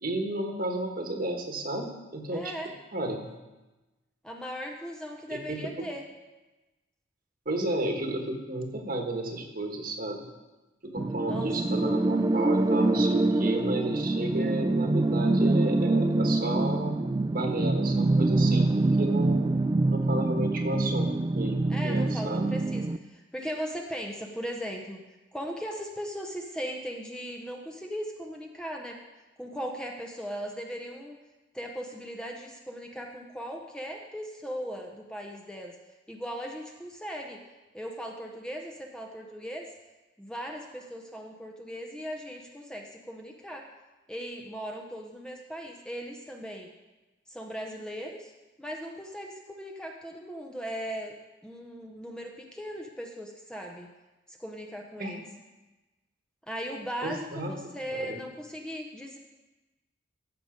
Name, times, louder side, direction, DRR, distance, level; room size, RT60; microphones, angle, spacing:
voice 1, 0.0-2.5 2.9-3.3 5.3-5.8 7.4-10.3 10.8-17.0 17.3-19.5 19.9-22.4 55.0-55.2 57.0-57.5 57.9-58.2, right 1 dB, 50° right, 3 dB, 1.5 m, -33 dB
voice 2, 2.3-2.7 4.2-6.1 11.3-11.8 21.7-25.0 25.3-29.0 29.4-31.2 31.5-35.7 36.1-37.4 37.7-39.7 40.2-43.7 44.1-46.7 47.3-48.3 48.6-51.2 51.4-53.9 54.3-55.2 56.5-59.2, equal, 5° left, 1 dB, 0.8 m, -38 dB
sound 1, 11.0-23.0, right 2 dB, 20° right, 0.3 m, -25 dB
15.0 x 6.7 x 5.1 m, 1.1 s
head